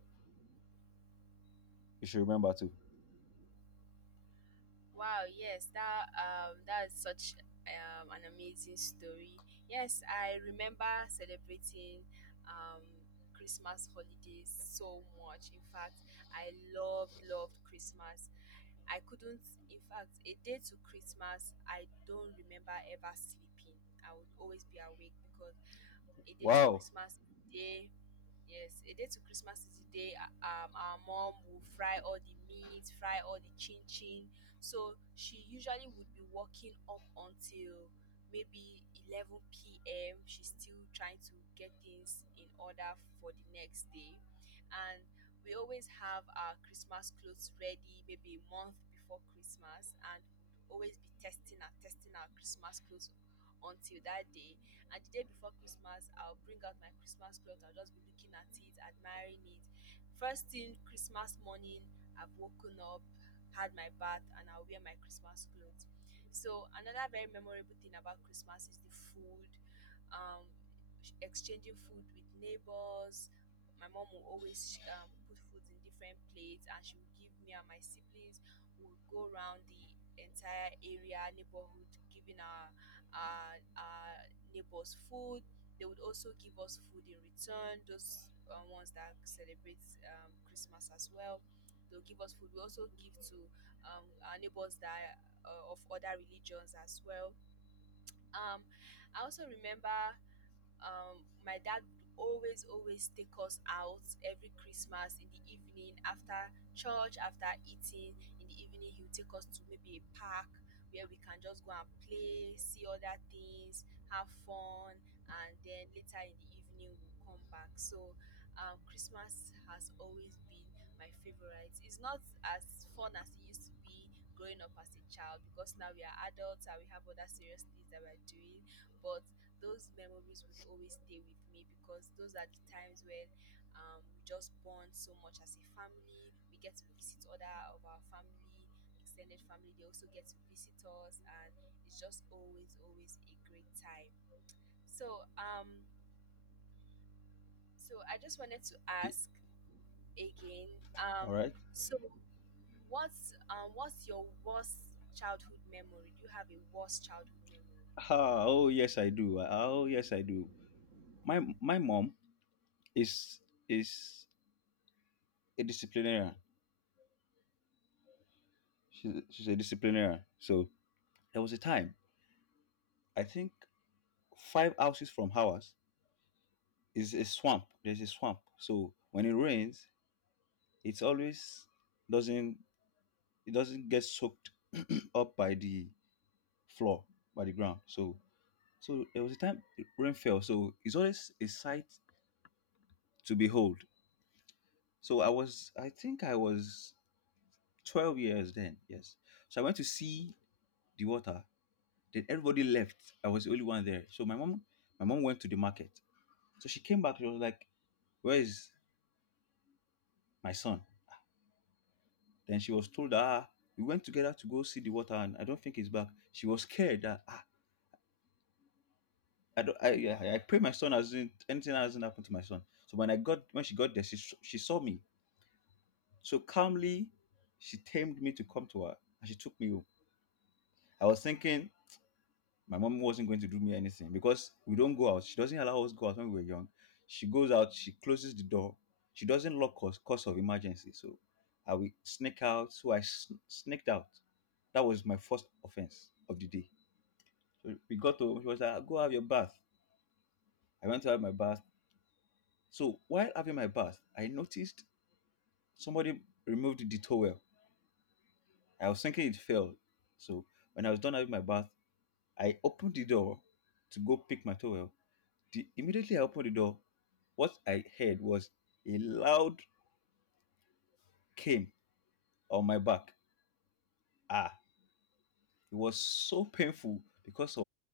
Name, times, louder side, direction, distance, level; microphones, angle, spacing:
voice 1, 0.2-0.9 1.2-2.1 3.0-3.5 4.3-25.1 25.4-26.0 26.3-26.5 27.0-28.0 28.5-37.9 38.3-49.2 49.6-50.2 50.7-50.9 51.2-53.1 53.6-57.9 58.2-65.7 66.0-70.5 71.0-73.3 73.8-75.4 75.7-81.9 82.1-85.4 85.8-91.4 91.9-95.2 95.4-97.3 98.3-100.2 100.8-115.0 115.3-124.1 124.4-127.6 127.9-129.2 129.6-136.3 136.6-136.7 137.0-138.3 138.6-138.7 139.2-140.2 140.5-141.5 141.9-144.1 144.9-145.9 146.9-147.0 147.8-149.8 150.2-151.4 151.7-158.1 160.0-160.1 160.5-161.2, right 4 dB, 70° right, 2.9 m, -47 dB
voice 2, 2.0-2.7 26.4-26.8 74.8-75.0 130.5-130.6 149.0-149.1 151.2-151.5 158.0-160.5 161.2-162.1 163.0-163.4 163.7-164.2 165.6-166.3 168.9-170.7 171.3-171.9 173.2-173.5 174.4-175.7 177.0-179.8 180.8-181.6 182.1-182.6 183.5-184.3 184.7-185.9 186.7-187.0 187.4-188.2 188.8-191.8 193.2-193.8 195.0-196.9 197.9-200.3 201.0-201.4 202.1-202.9 203.2-204.6 205.0-205.9 206.6-207.6 208.2-208.7 210.4-210.8 212.5-213.5 213.8-217.4 219.6-222.6 222.9-225.0 226.2-227.1 227.6-229.0 229.2-229.8 231.0-231.7 232.7-236.7 237.1-238.7 239.2-241.2 241.7-244.0 244.7-245.4 245.8-246.6 247.6-249.5 250.8-251.6 252.7-254.7 255.8-256.2 256.5-257.4 258.8-259.7 260.2-260.4 260.8-261.7 262.4-263.4 263.9-264.9 265.5-266.8 267.4-268.5 268.9-269.6 271.4-271.7 272.5-273.0 274.3-274.6 275.7-277.0 277.4-277.6, left 8 dB, 65° left, 1.6 m, -34 dB
sound 1, 109.9-125.8, right 1 dB, 35° right, 7.8 m, -63 dB
omnidirectional pair, 1.4 m